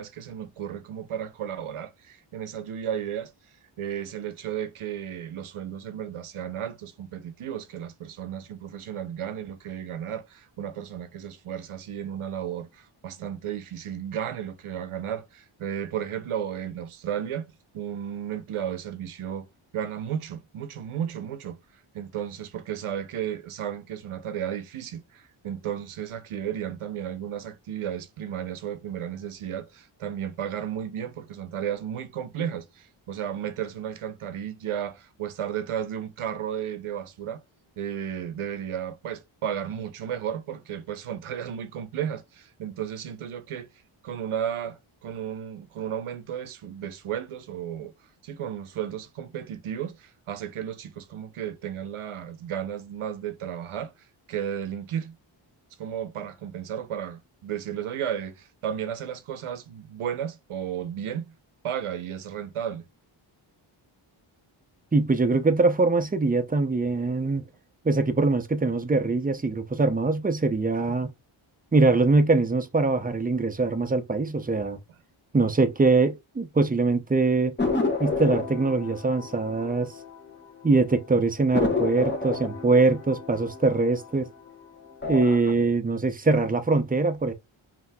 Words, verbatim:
que se me ocurre como para colaborar en esa lluvia de ideas es el hecho de que los sueldos en verdad sean altos, competitivos, que las personas y un profesional gane lo que debe ganar, una persona que se esfuerza así en una labor bastante difícil gane lo que va a ganar. Eh, por ejemplo, en Australia, un empleado de servicio gana mucho, mucho, mucho, mucho. Entonces, porque sabe que, saben que es una tarea difícil. Entonces, aquí deberían también algunas actividades primarias o de primera necesidad también pagar muy bien porque son tareas muy complejas. O sea, meterse en una alcantarilla o estar detrás de un carro de, de basura eh, debería pues pagar mucho mejor porque pues son tareas muy complejas. Entonces siento yo que con una, con un, con un aumento de, su- de sueldos o sí, con sueldos competitivos hace que los chicos como que tengan las ganas más de trabajar que de delinquir. Es como para compensar o para decirles, oiga, eh, también hace las cosas buenas o bien, paga y es rentable. Y pues yo creo que otra forma sería también, pues aquí por lo menos que tenemos guerrillas y grupos armados, pues sería mirar los mecanismos para bajar el ingreso de armas al país. O sea, no sé qué, posiblemente instalar tecnologías avanzadas y detectores en aeropuertos, en puertos, pasos terrestres. Eh, no sé si cerrar la frontera, por ejemplo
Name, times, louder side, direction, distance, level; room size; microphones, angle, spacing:
voice 1, 0.0-3.3 3.8-19.5 19.7-21.6 21.9-37.4 37.8-43.7 44.0-47.9 48.2-53.9 54.3-55.2 55.8-61.3 61.6-62.8, right 9 dB, 85° right, 0.8 m, -33 dB
voice 2, 64.9-67.5 67.8-71.1 71.7-74.8 75.3-77.6 78.0-79.9 80.6-84.3 85.1-87.3, right 3 dB, 20° right, 0.6 m, -23 dB
sound 1, 77.6-80.6 80.9-81.0 81.5-84.5 84.9-85.5, left 3 dB, 20° left, 1.2 m, -30 dB
5.5 x 2.8 x 2.3 m
wide cardioid pair, 110°, 49 cm